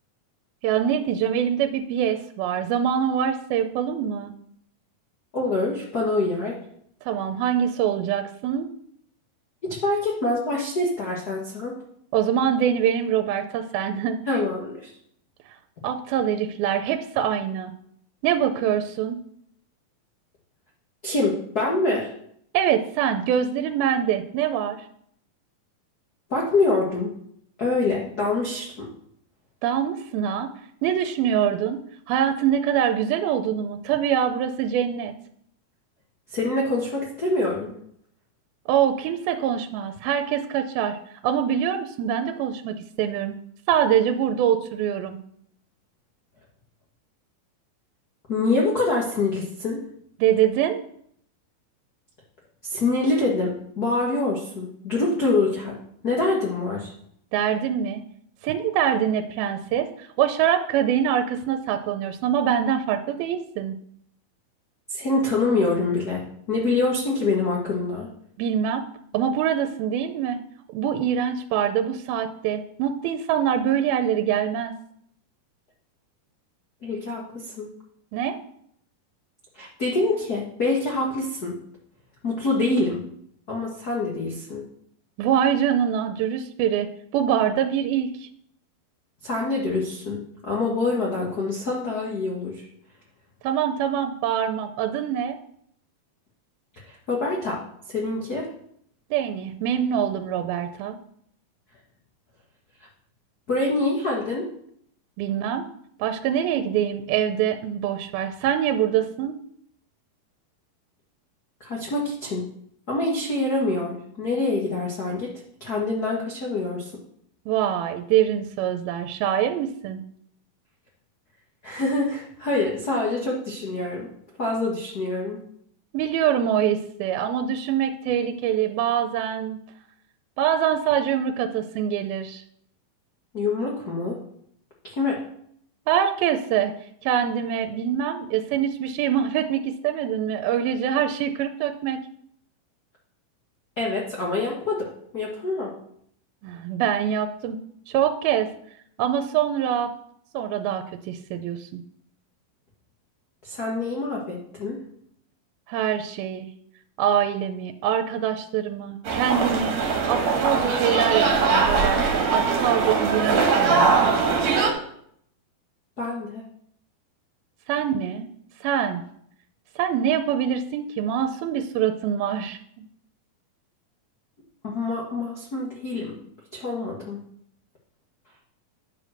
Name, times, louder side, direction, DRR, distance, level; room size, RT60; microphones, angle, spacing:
voice 1, 0.6-4.3 7.1-8.7 12.1-14.4 15.8-17.7 18.2-19.2 22.5-24.9 29.6-30.5 30.8-31.8 32.1-35.1 38.7-41.0 41.2-43.4 43.7-45.2 50.2-50.8 57.3-58.0 58.4-63.7 68.4-68.8 69.1-70.4 70.7-74.7 78.1-78.4 85.2-86.9 87.1-88.3 93.4-95.4 99.1-101.0 105.2-105.6 106.0-109.4 117.5-120.0 125.9-129.6 130.4-132.4 135.9-136.7 137.0-142.0 146.4-147.6 147.9-148.5 149.0-149.9 150.3-151.8 155.7-156.5 157.0-159.7 160.1-164.2 167.7-168.3 168.6-169.0 169.8-172.9, right 9 dB, 85° right, 7 dB, 2.5 m, -24 dB
voice 2, 5.3-6.6 9.6-11.7 14.3-14.9 21.0-22.1 26.3-27.1 27.6-28.9 36.3-37.7 48.3-49.8 52.6-55.8 56.0-56.9 64.9-68.1 76.8-77.7 79.5-81.6 82.2-83.0 83.5-84.6 89.2-92.7 96.9-97.6 97.9-98.5 103.5-104.5 111.6-112.4 112.9-115.3 115.6-116.9 121.6-124.1 124.4-125.4 133.3-134.2 134.9-135.2 143.8-145.7 153.4-154.8 166.0-166.4 174.6-176.1 176.5-177.2, left 2 dB, 75° left, -3 dB, 0.8 m, -25 dB
sound 1, 159.0-164.7, right 4 dB, 55° right, 2.4 m, -21 dB
10.5 x 5.0 x 6.4 m, 0.68 s
omnidirectional pair, 4.2 m